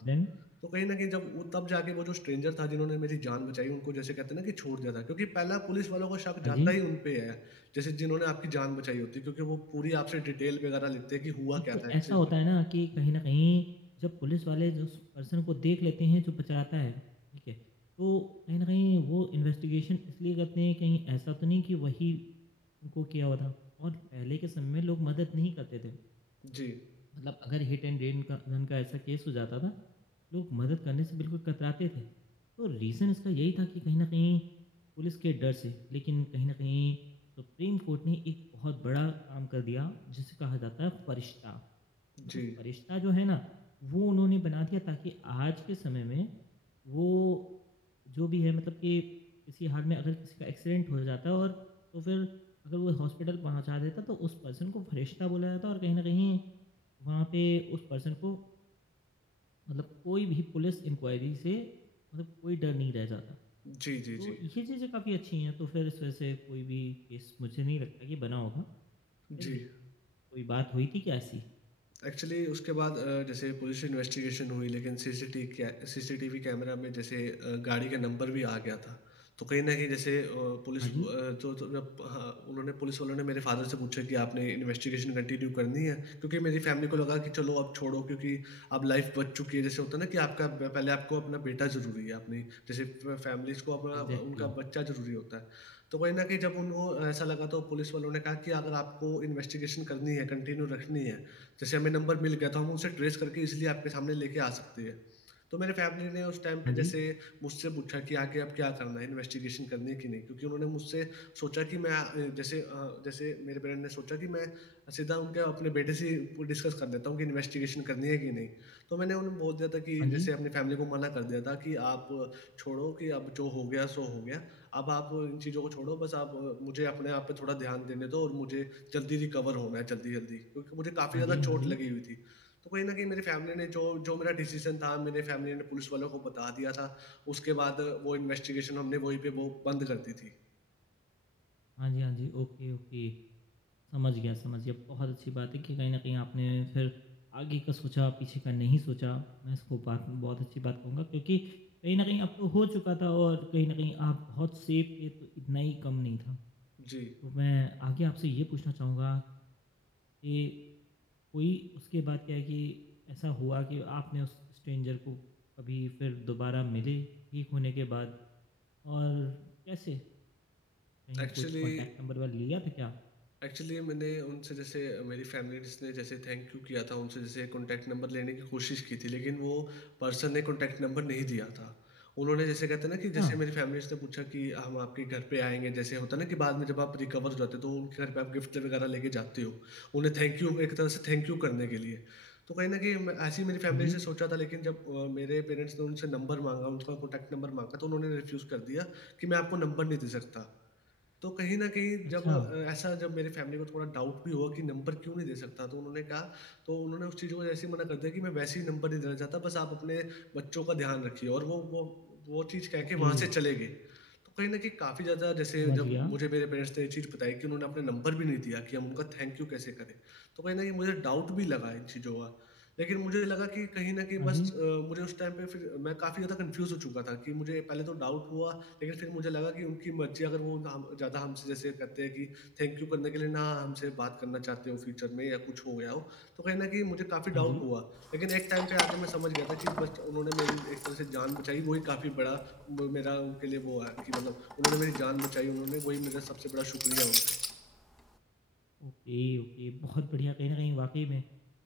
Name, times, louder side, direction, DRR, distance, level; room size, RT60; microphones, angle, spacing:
voice 1, 0.7-12.2 26.4-26.8 42.2-42.6 63.6-64.4 69.3-69.7 72.0-105.0 105.5-107.1 107.4-124.4 124.7-132.0 132.3-140.3 156.8-157.1 171.1-171.9 173.4-200.5 201.2-219.7 220.1-222.3 222.6-235.4 235.6-237.8 238.1-242.4 242.7-247.4, left 2 dB, 55° left, 8 dB, 2.0 m, -34 dB
voice 2, 6.4-6.7 11.7-13.7 14.0-17.0 17.5-17.6 18.0-22.2 22.8-23.5 23.8-26.0 27.1-29.7 30.3-32.0 32.6-34.4 35.0-37.0 37.6-41.6 42.2-43.4 43.8-46.3 46.8-47.4 48.1-49.0 49.5-51.6 51.9-52.3 52.6-56.4 57.0-58.4 59.7-61.7 62.1-63.4 64.2-68.7 69.4-69.6 70.3-71.4 80.8-81.1 93.9-94.5 106.6-106.9 120.0-120.3 131.1-131.8 141.8-143.1 143.9-146.9 147.3-151.6 151.8-156.4 157.2-159.2 160.2-160.5 161.3-162.8 163.1-165.2 165.6-167.1 167.3-168.1 168.8-170.0 171.1-172.9 183.2-183.4 193.7-194.0 202.1-202.5 212.8-213.3 215.6-216.2 224.2-224.5 237.3-237.6 248.8-251.2, left 2 dB, 75° left, 8 dB, 1.0 m, -32 dB
Keys jangling, 238.1-240.0 240.3-241.9 242.3-243.1 243.9-247.5, equal, ahead, 1.5 m, -35 dB
25.5 x 20.0 x 8.0 m, 0.92 s
head